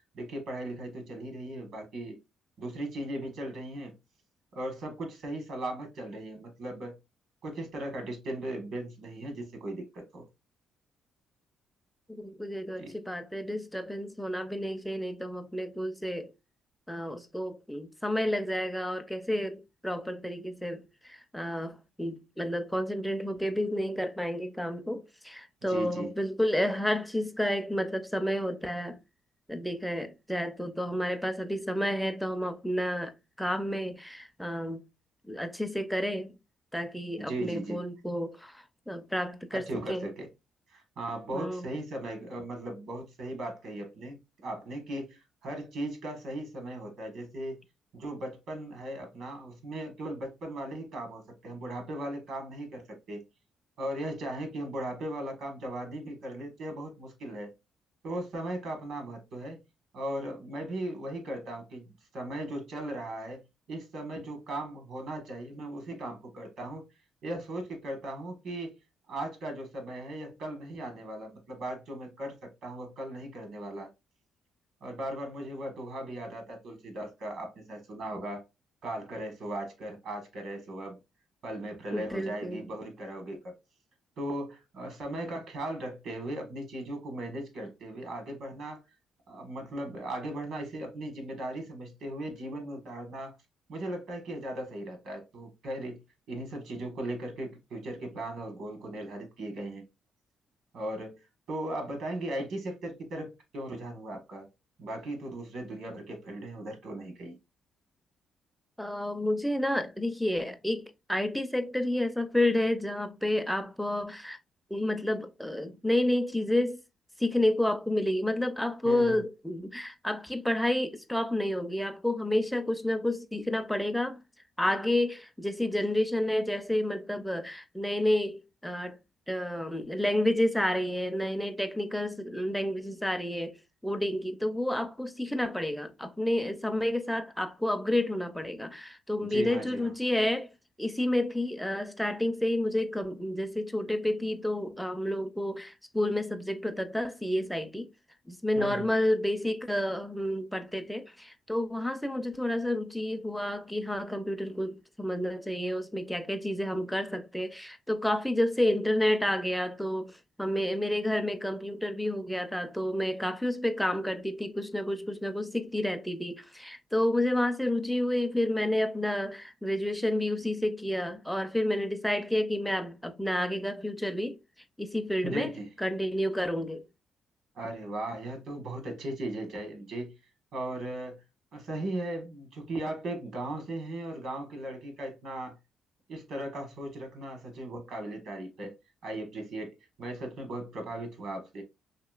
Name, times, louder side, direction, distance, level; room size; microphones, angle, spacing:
voice 1, 0.1-2.2 2.6-3.9 4.5-6.9 7.4-10.3 12.8-12.9 25.6-26.1 37.2-37.8 39.5-40.3 40.7-47.6 47.9-53.2 53.8-57.5 58.0-59.6 59.9-63.4 63.7-66.8 67.2-68.8 69.1-73.9 74.8-78.4 78.8-81.0 81.4-83.6 84.2-88.8 89.3-93.4 93.7-96.0 96.3-99.8 100.7-101.2 101.5-104.5 104.8-107.4 118.8-119.2 139.3-139.9 148.5-148.9 175.2-175.6 177.5-180.1 180.5-181.2 181.5-185.6 186.1-188.7 189.0-191.6, right 1 dB, 75° right, 1.1 m, -37 dB
voice 2, 12.1-16.3 16.9-29.0 29.5-34.8 35.3-36.4 36.7-40.1 41.3-41.7 81.9-82.6 108.8-114.4 114.7-116.8 117.2-124.2 124.6-129.0 129.3-133.6 133.8-140.5 140.8-147.9 148.3-174.4 174.8-175.5 175.8-176.8, left 1 dB, ahead, 0.4 m, -30 dB
2.9 x 2.7 x 2.3 m
cardioid pair, 90°, 0 cm